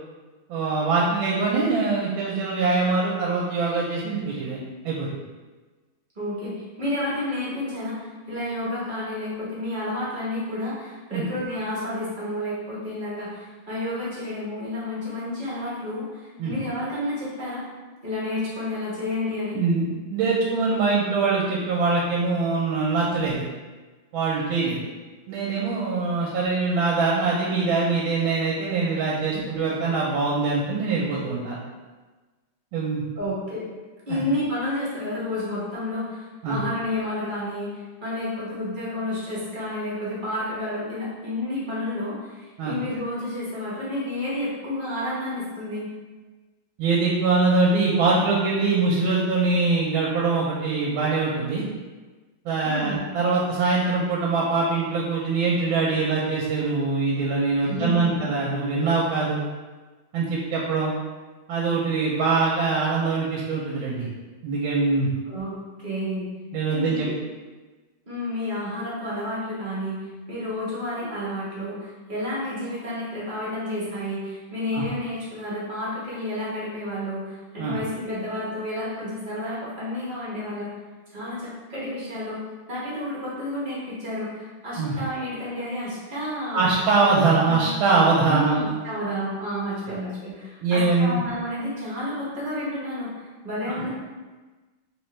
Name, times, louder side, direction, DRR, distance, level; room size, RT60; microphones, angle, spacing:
voice 1, 0.5-4.6 4.8-5.1 11.1-11.2 16.4-16.5 19.5-23.5 24.1-24.8 25.3-31.6 32.7-33.0 34.1-34.2 36.4-36.6 42.6-42.8 46.8-51.6 52.4-59.4 60.1-60.9 61.5-64.1 64.4-65.1 66.5-67.1 74.7-74.9 77.6-77.8 84.8-85.0 86.5-88.6 90.6-91.2 93.7-93.8, right 3 dB, 90° right, -4 dB, 1.4 m, -23 dB
voice 2, 6.1-17.6 18.0-19.6 29.3-29.6 33.1-33.7 34.1-37.7 38.0-45.9 52.6-53.0 57.6-58.2 65.3-65.6 65.8-66.3 66.7-67.1 68.1-80.7 81.1-82.4 82.7-86.7 87.4-87.7 88.2-93.9, left 1 dB, 35° right, -8 dB, 0.9 m, -30 dB
3.2 x 3.1 x 3.1 m, 1.3 s
omnidirectional pair, 2.2 m